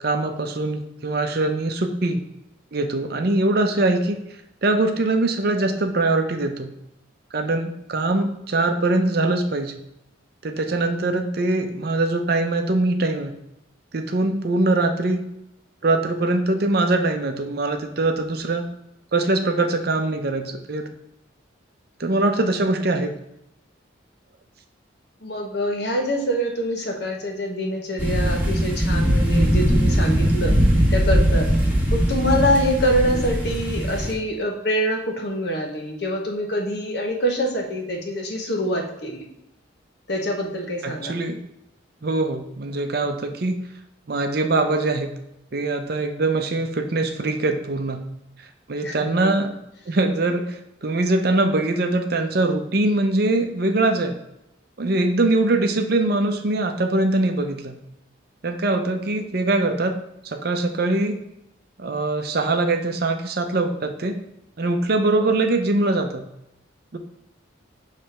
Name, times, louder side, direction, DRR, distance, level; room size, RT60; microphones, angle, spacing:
voice 1, 0.0-2.2 2.7-4.2 4.6-6.7 7.3-9.8 10.4-13.3 13.9-15.2 15.8-18.7 19.1-20.9 22.0-23.1 40.8-41.4 42.0-43.6 44.1-45.1 45.5-48.0 48.7-49.5 49.9-54.2 54.8-57.8 58.4-60.0 60.2-61.2 61.8-64.2 64.6-66.3 66.9-67.0, right 2 dB, 50° right, 6 dB, 0.6 m, -22 dB
voice 2, 25.2-30.6 30.9-31.5 31.9-39.3 40.1-41.2 48.8-49.3, equal, 55° left, 1 dB, 1.1 m, -25 dB
sound 1, 28.0-34.1, equal, 10° right, 1.2 m, -20 dB
6.9 x 3.3 x 4.3 m, 0.85 s
head